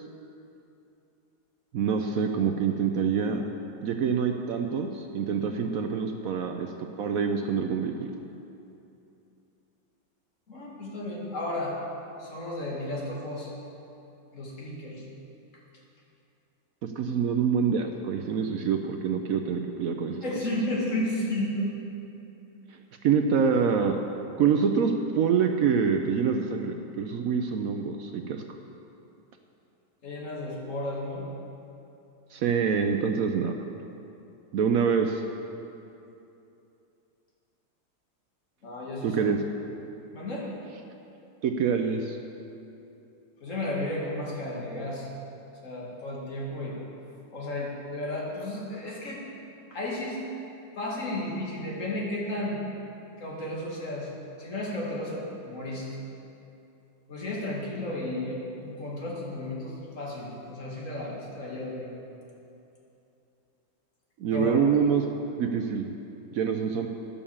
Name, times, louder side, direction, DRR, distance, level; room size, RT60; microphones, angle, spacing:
voice 1, 1.7-3.4 3.8-6.7 7.0-8.1 17.0-20.2 23.0-24.0 24.4-28.4 32.3-33.5 34.5-35.2 39.0-39.4 41.4-42.2 64.2-65.0 65.4-65.9 66.3-66.9, right 6 dB, 75° right, 4 dB, 0.8 m, -26 dB
voice 2, 10.5-11.7 12.2-13.5 14.3-15.0 20.2-21.7 30.0-31.3 38.6-39.3 40.1-40.5 43.4-45.1 45.6-46.8 47.3-49.2 49.7-50.2 50.8-52.6 53.2-54.1 54.4-55.9 57.1-61.9 64.3-64.6, left 1 dB, 45° left, -4 dB, 2.3 m, -33 dB
11.0 x 7.1 x 7.1 m, 2.8 s
omnidirectional pair, 2.1 m